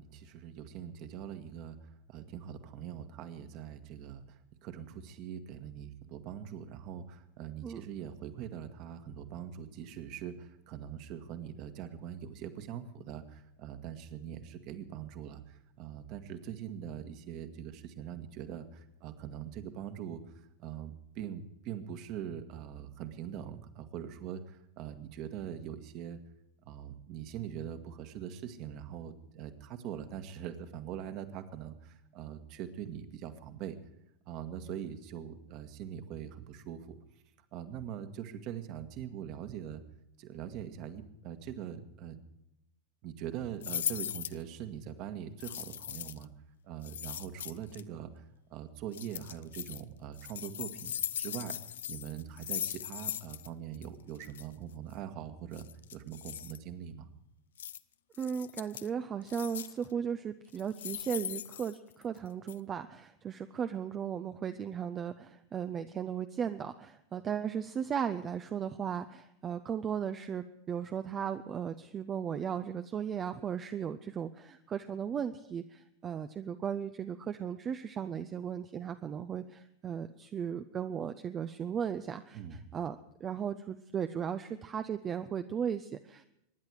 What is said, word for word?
其实是有幸结交了一个呃挺好的朋友，他也在这个课程初期给了你挺多帮助，然后呃你其实嗯也回馈到了他很多帮助，即使是可能是和你的价值观有些不相符的，呃，但是你也是给予帮助了。呃，但是最近的一些这个事情让你觉得，呃，可能这个帮助，呃，并并不是呃很平等，呃，或者说呃你觉得有一些呃，你心里觉得不合适的事情，然后呃他做了，但是反过来呢，他可能呃却对你比较防备，啊、那所以就呃心里会很不舒服。啊、那么就是这里想进一步了解的了解一下，一呃这个呃，你觉得呃这位同学是你在班里最好的朋友吗？呃，然后除了这个呃作业，还有这种呃创作作品之外，你们还在其他呃方面有有什么共同的爱好，或者有什么共同的经历吗？嗯，感觉好像似乎就是比较局限于课课堂中吧，就是课程中我们会经常的，呃，每天都会见到，呃，但是私下里来说的话，呃，更多的是比如说他呃去问我要这个作业啊，或者是有这种课程的问题，呃，这个关于这个课程知识上的一些问题，他可能会呃去跟我这个询问一下，嗯。呃，然后主对，主要是他这边会多一些。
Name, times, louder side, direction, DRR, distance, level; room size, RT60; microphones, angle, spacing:
voice 1, 0.0-20.3 20.6-26.2 26.6-33.8 34.3-36.9 37.5-39.8 40.2-42.2 43.0-46.3 46.6-48.2 48.5-50.9 51.2-51.6 51.9-57.1 82.3-82.7, right 9 dB, 40° right, 9 dB, 1.7 m, -42 dB
sound 1, 43.6-44.4 45.4-46.2 46.8-47.8 48.9-49.8 50.2-53.5 53.7-53.8 54.1-54.4 55.5-56.6 57.6-57.8 58.1-58.9 59.3-59.8 60.5-62.2 62.5-62.6, left 10 dB, 60° left, 0.5 m, -39 dB
voice 2, 58.2-86.2, right 8 dB, 25° right, 9 dB, 0.7 m, -36 dB
24.5 x 10.5 x 4.9 m, 0.83 s
figure-of-eight pair, 90°, 0 cm